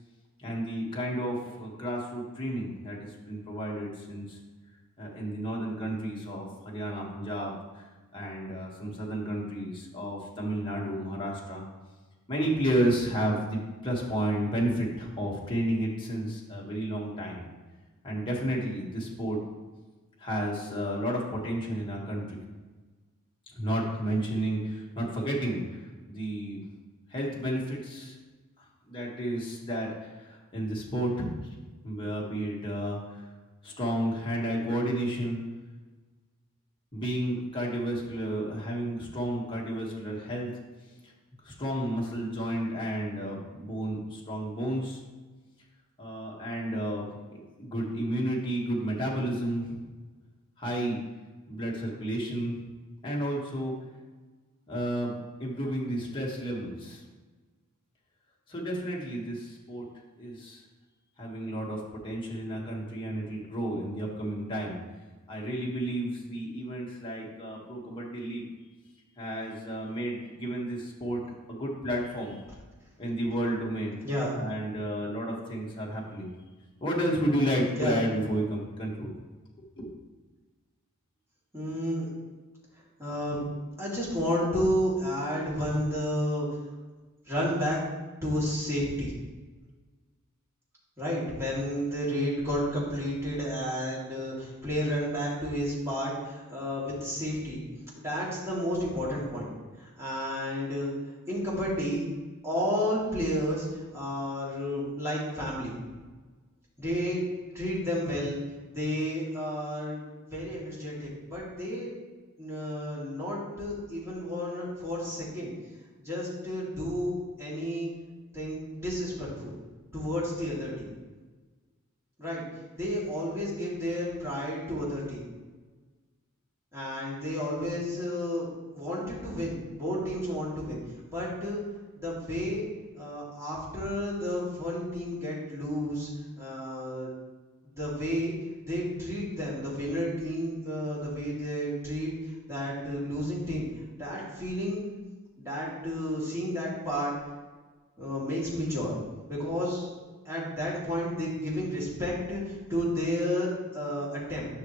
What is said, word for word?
and the kind of uh, grassroots training that has been provided since uh, in the northern countries of Haryana, Punjab, and uh, some southern countries of Tamil Nadu, Maharashtra. Many players have the plus point benefit of training it since a very long time, and definitely this sport has a lot of potential in our country. Not mentioning, not forgetting the health benefits that is there in the sport, where be it uh, strong hand-eye coordination, being cardiovascular, having strong cardiovascular health, strong muscle joint and uh, bone, strong bones, uh, and uh, good immunity, good metabolism, high blood circulation, and also uh, improving the stress levels. So definitely, this sport is having a lot of potential in our country, and it will grow in the upcoming time. I really believe the events like uh, Pro Kabaddi League has uh, made given this sport a good platform in the world domain, Yeah, and uh, a lot of things are happening. What else would you like to yeah. add before we com- conclude? Mm, uh, I just want to add one the run back to safety, right? When the raid got completed and uh, player run back to his part uh, with safety, that's the most important point. And uh, in Kabaddi, all players are uh, like family. They treat them well. They are very energetic, but they uh, not uh, even one for a second just uh, do anything disrespectful towards the other team, right? They always give their pride to other team, and they always uh, wanted to win. Both teams want to win, but uh, the way uh, after the one team get lose, uh, the way they treat them, the winner team, uh, the way they treat that uh, losing team, that feeling, that uh, seeing that part uh, makes me joy, because at that point they giving respect to their uh, attempt,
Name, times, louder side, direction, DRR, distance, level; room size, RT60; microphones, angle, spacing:
voice 1, 0.4-4.4 5.0-7.8 8.1-11.6 12.3-17.4 18.0-19.4 20.2-22.4 23.5-25.8 26.1-26.6 27.1-28.2 28.6-31.3 31.8-33.3 33.6-35.4 36.9-40.5 41.4-45.0 46.0-47.1 47.3-49.9 50.6-51.0 51.5-52.6 53.0-53.7 54.7-57.0 58.5-59.9 60.2-60.6 61.2-64.8 65.3-68.4 69.2-71.2 71.5-72.4 73.0-74.0 74.3-76.3 76.8-79.2 79.8-79.9, right 1 dB, 25° left, -4 dB, 1.8 m, -32 dB
voice 2, 74.0-74.4 77.7-78.0 81.5-82.1 83.0-83.5 83.8-86.5 87.3-87.8 88.2-89.1 91.0-97.6 98.0-99.5 99.8-100.9 101.3-102.0 102.4-105.7 106.8-107.3 107.5-108.4 108.7-110.0 110.3-111.9 112.4-115.5 116.0-117.9 118.3-119.5 119.9-120.9 122.2-122.4 122.7-125.2 126.7-128.5 128.7-130.8 131.1-131.6 132.0-132.6 132.9-136.1 136.4-137.1 137.8-138.3 138.7-142.1 142.5-143.7 144.0-144.8 145.4-147.1 148.0-149.0 149.3-154.5, equal, 10° right, -7 dB, 2.9 m, -31 dB
11.0 x 6.1 x 3.2 m, 1.3 s
head